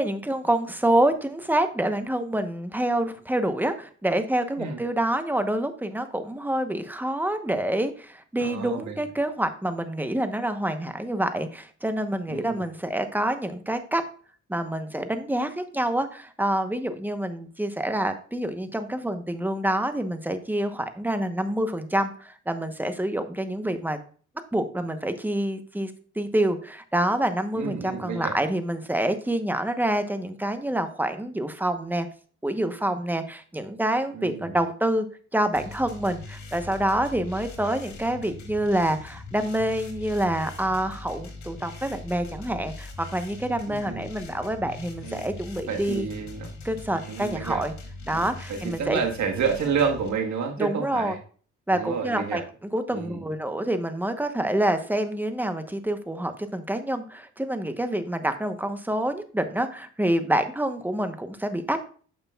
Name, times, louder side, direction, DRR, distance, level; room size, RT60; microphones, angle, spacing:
voice 1, 0.0-14.0 14.5-24.0 24.5-32.1 32.4-35.1 35.3-46.1 46.6-47.7 48.1-49.0 50.6-51.2 51.7-61.9, right 1 dB, 5° right, 8 dB, 1.0 m, -27 dB
voice 2, 8.4-9.0 12.3-12.6 27.5-28.4 34.1-34.6 43.7-44.1 45.0-45.3 45.7-46.5 47.1-47.6 48.1-51.2 51.7-52.4 52.9-53.3, right 6 dB, 70° right, 3 dB, 1.6 m, -30 dB
sound 1, 35.5-50.1, left 3 dB, 70° left, 1.8 m, -41 dB
9.0 x 6.6 x 2.4 m, 0.42 s
cardioid pair, 90°, 30 cm